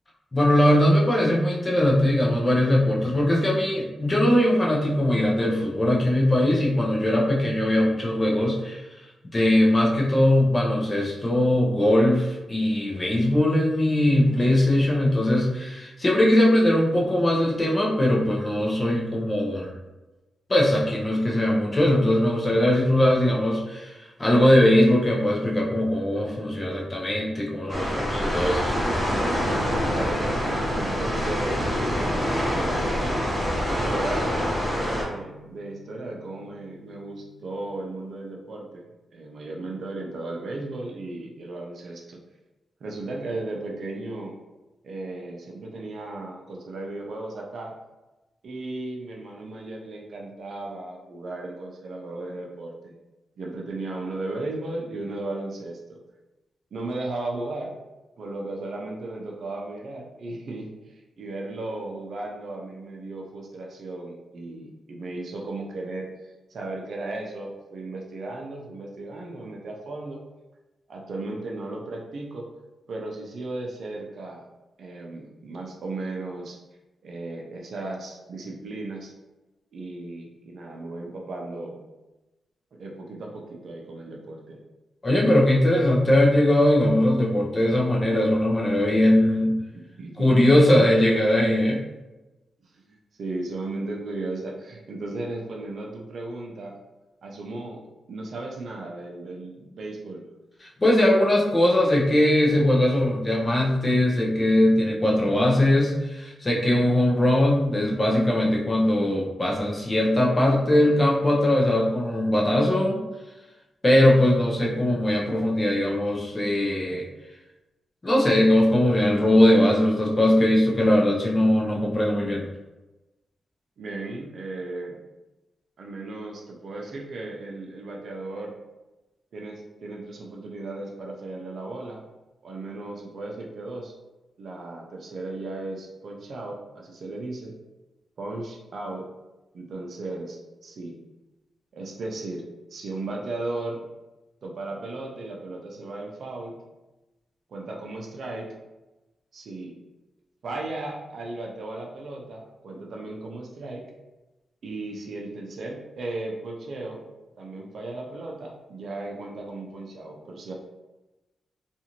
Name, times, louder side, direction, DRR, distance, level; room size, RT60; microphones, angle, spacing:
voice 1, 0.3-8.8 9.3-19.7 20.5-28.7 85.0-89.6 90.2-91.8 100.8-113.0 113.8-117.1 118.0-122.5, left 1 dB, 25° left, -2 dB, 0.6 m, -20 dB
sound 1, 27.7-35.0, equal, ahead, 1.0 m, -25 dB
sound 2, 29.3-37.7, left 1 dB, 85° left, 1.0 m, -43 dB
voice 2, 29.9-33.3 33.8-38.9 39.1-42.2 42.8-44.4 44.8-47.7 48.4-52.9 53.4-56.0 56.7-57.7 58.2-70.2 70.9-72.5 72.9-74.4 74.8-76.6 77.0-79.1 79.7-81.8 82.8-84.6 89.7-90.4 92.6-96.8 97.2-97.8 98.1-100.2 123.8-125.0 125.8-128.6 129.3-132.0 132.4-133.9 134.4-137.5 138.2-139.0 139.5-141.0 141.7-142.5 142.7-143.8 144.4-146.5 147.5-148.5 149.3-149.7 150.4-153.8 154.6-160.5, right 2 dB, 65° right, -1 dB, 0.5 m, -35 dB
2.5 x 2.4 x 2.9 m, 1.1 s
cardioid pair, 95°, 0 cm